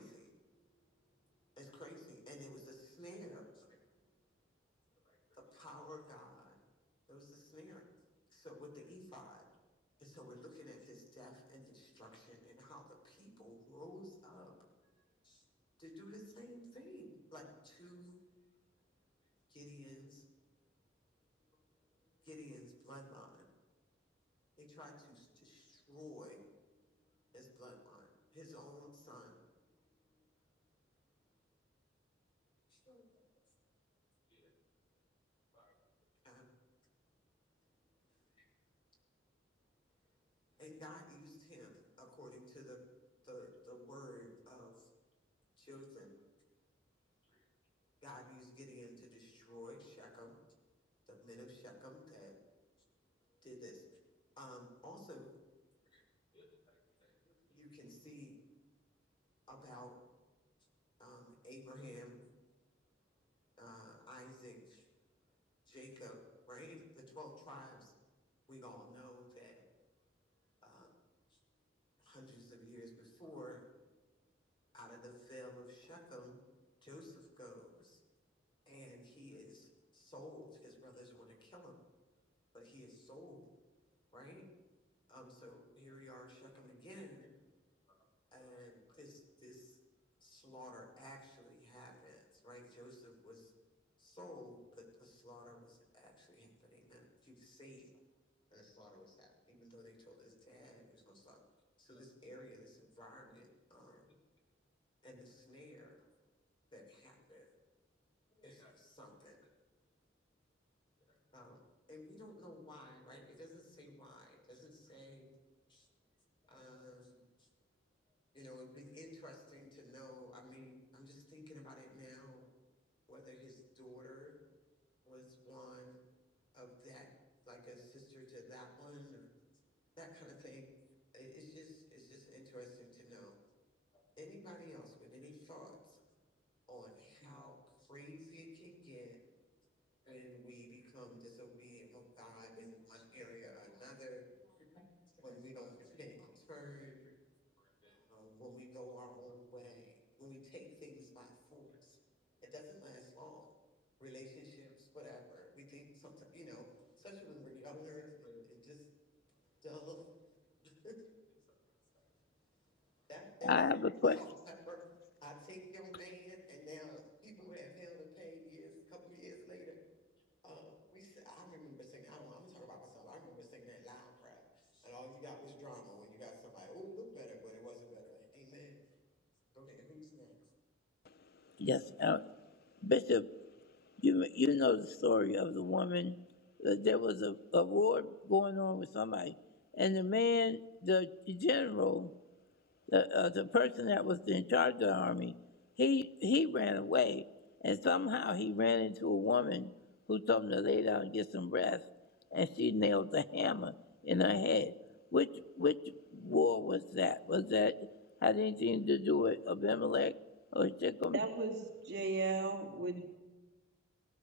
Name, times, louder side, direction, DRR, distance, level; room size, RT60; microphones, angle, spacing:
voice 1, 0.0-4.1 5.0-6.6 7.1-7.8 8.3-9.4 10.0-15.4 15.8-18.2 19.5-20.2 22.0-23.5 24.6-26.4 27.3-29.4 32.7-33.1 34.3-34.5 35.5-35.7 36.2-36.5 38.1-38.5 40.5-42.8 43.2-44.9 45.6-46.2 47.2-47.4 48.0-50.4 51.1-52.4 53.3-54.0 54.4-55.3 55.8-56.0 56.3-58.3 59.5-60.0 61.0-62.2 63.6-64.9 65.6-66.2 66.5-67.9 68.5-69.6 70.6-70.9 71.3-71.4 72.0-73.6 74.7-76.4 76.8-78.0 78.6-81.7 82.5-83.5 84.1-84.5 85.1-87.3 87.9-88.0 88.3-89.8 90.2-93.5 94.0-97.9 98.5-101.4 101.8-104.0 105.0-106.0 106.7-107.5 108.3-109.5 111.1-111.6 111.9-115.3 115.7-115.9 116.4-117.5 118.3-122.4 123.1-124.3 125.0-126.0 126.5-127.1 127.5-129.3 130.0-130.6 131.1-133.3 133.9-136.1 136.7-139.3 140.0-147.2 147.5-152.0 152.4-153.5 154.0-158.9 159.3-161.4 161.6-162.1 162.5-169.8 170.4-179.0 179.5-180.5, left 1 dB, 25° left, 0 dB, 6.2 m, -55 dB
voice 2, 163.4-164.2 181.6-182.2 182.8-183.3 184.0-186.2 186.6-189.3 189.7-192.1 192.9-195.3 195.8-197.2 197.6-199.7 200.1-201.8 202.3-203.7 204.0-204.7 205.1-205.3 205.6-207.7 208.2-210.2 210.5-211.2, left 4 dB, 50° left, 17 dB, 0.6 m, -31 dB
voice 3, 211.1-211.6 211.9-213.0, right 3 dB, 60° right, 1 dB, 3.5 m, -35 dB
20.5 x 16.0 x 8.4 m, 1.2 s
head